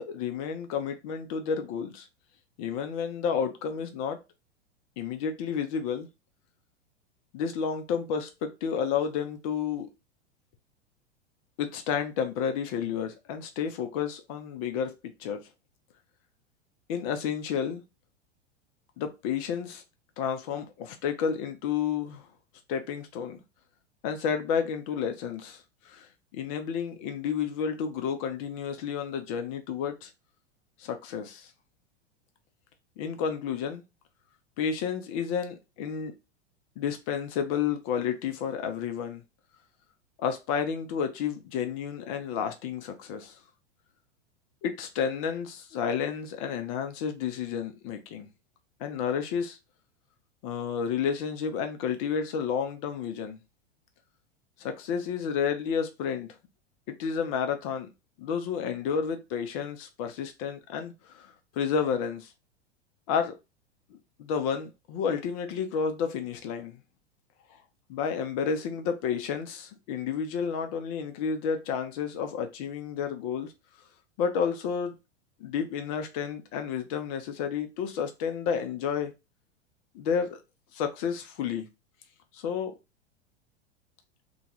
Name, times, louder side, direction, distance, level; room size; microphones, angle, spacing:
voice 1, 0.0-2.1 2.6-4.2 5.0-6.1 7.3-9.9 11.6-14.9 15.2-15.4 16.9-17.8 19.0-19.8 20.2-22.3 22.7-23.4 24.0-25.6 25.9-26.1 26.3-30.1 30.8-31.5 33.0-33.8 34.6-36.1 36.8-39.2 40.2-43.3 44.6-48.3 48.8-49.6 50.4-53.4 54.6-56.3 57.0-57.9 58.2-62.3 63.1-63.3 63.9-66.8 67.9-73.5 74.2-75.0 75.4-79.1 79.9-80.4 80.7-81.7 82.3-82.7, left 7 dB, 35° left, 0.5 m, -31 dB
2.2 x 2.2 x 2.8 m
figure-of-eight pair, 90°, 34 cm